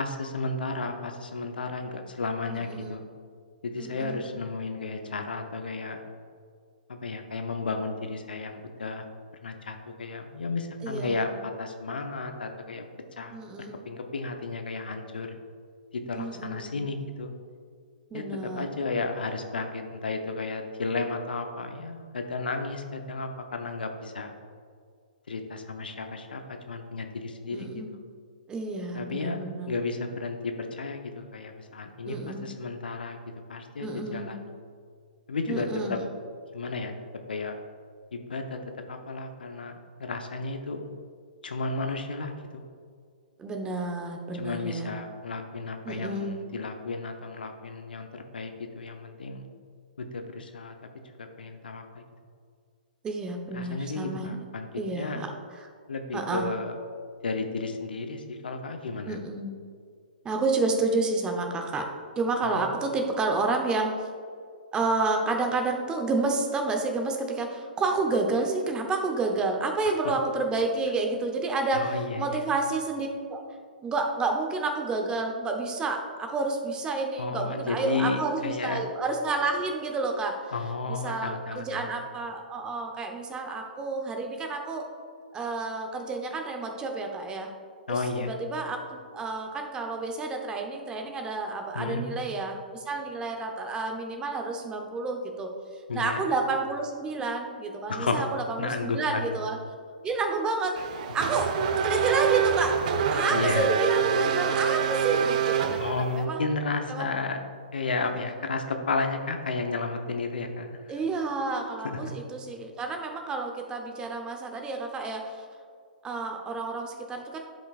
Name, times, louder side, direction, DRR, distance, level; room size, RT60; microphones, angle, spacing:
voice 1, 0.0-3.1 3.6-6.0 6.9-9.0 9.4-12.8 13.2-13.4 13.8-15.4 15.9-17.3 18.1-18.2 18.5-24.3 25.3-26.4 26.7-28.0 28.9-29.4 29.7-33.2 33.5-34.4 35.3-36.0 36.5-36.9 37.3-37.6 38.1-38.6 38.9-39.7 40.0-40.8 41.4-42.6 44.3-49.5 50.0-50.7 51.2-52.0 53.5-55.2 55.9-56.8 57.2-59.2 62.5-62.6 69.8-70.1 71.7-72.4 77.2-78.8 80.5-82.0 87.9-88.3 91.7-92.1 95.9-96.2 97.9-98.3 98.6-99.4 103.3-103.7 105.8-107.4 107.7-110.9 111.8-112.1, left 3 dB, 75° left, 5 dB, 0.8 m, -33 dB
voice 2, 2.5-3.0 3.8-4.4 10.8-11.3 13.3-13.8 16.1-16.9 18.1-18.7 27.5-27.9 28.5-29.7 32.0-32.5 33.8-34.4 35.5-36.0 43.4-44.9 45.8-46.4 53.0-54.4 54.8-55.3 55.6-55.7 56.1-56.5 59.0-59.5 60.2-61.9 62.2-63.9 64.7-73.4 73.8-80.5 80.9-84.9 85.3-87.5 87.9-95.5 95.9-99.6 100.0-100.8 101.1-102.8 103.1-106.4 106.9-107.1 110.9-115.4 116.0-117.4, right 3 dB, 15° right, 3 dB, 0.8 m, -30 dB
Race car auto racing / Accelerating revving vroom, 100.8-106.2, right 7 dB, 50° right, 0.6 m, -26 dB
11.5 x 5.2 x 2.4 m, 2.1 s
figure-of-eight pair, 125°, 5 cm